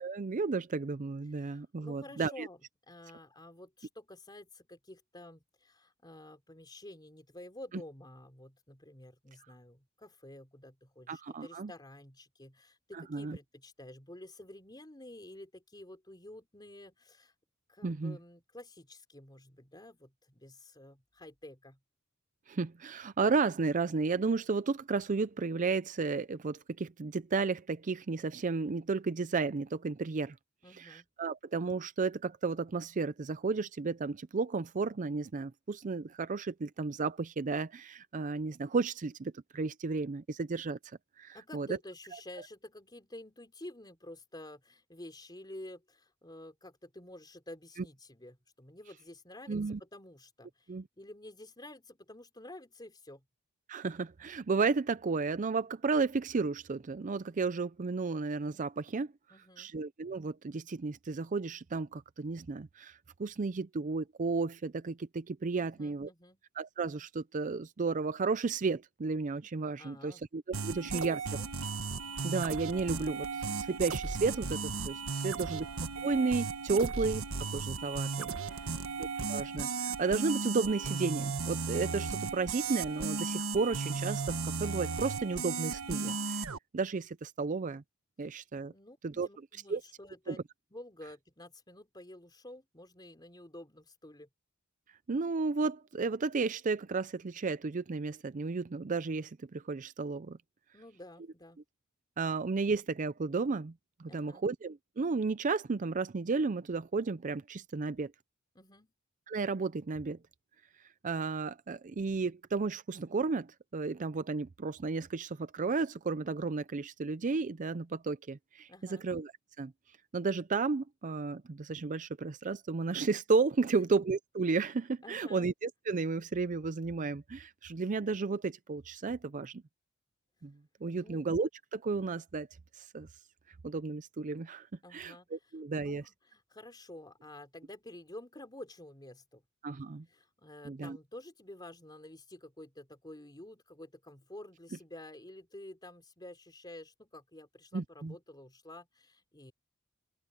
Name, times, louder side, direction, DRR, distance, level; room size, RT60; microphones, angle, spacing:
voice 1, 0.0-2.5 11.1-11.7 12.9-13.4 17.8-18.2 22.5-30.3 30.8-40.8 41.2-41.7 49.5-49.8 50.7-50.8 53.7-59.1 59.6-66.1 66.6-71.2 72.2-75.6 76.0-77.2 77.5-78.3 79.0-86.5 86.7-87.8 88.2-88.7 89.0-89.3 89.7-89.8 90.3-90.4 95.1-100.4 102.2-103.7 104.0-108.1 109.3-110.2 111.0-113.5 113.7-119.3 119.6-119.7 120.1-129.6 130.4-130.5 130.8-132.5 132.8-133.1 133.6-134.7 134.9-136.0 139.6-140.0 140.6-141.0 147.7-148.1, right 4 dB, 35° right, 0.5 m, -33 dB
voice 2, 1.3-17.3 17.7-21.8 30.6-31.1 41.3-50.5 51.0-53.2 59.3-59.7 65.6-66.4 69.8-70.2 70.7-71.5 75.2-75.6 76.8-76.9 78.4-78.9 88.2-88.3 88.7-90.4 90.7-94.3 100.7-101.6 104.0-104.5 108.5-108.9 118.7-119.1 123.7-123.9 125.0-125.5 130.9-131.2 134.8-135.3 135.7-139.4 140.1-149.5, left 1 dB, 20° left, 4.3 m, -50 dB
sound 1, 70.5-86.6, right 4 dB, 80° right, 1.4 m, -35 dB
open air
head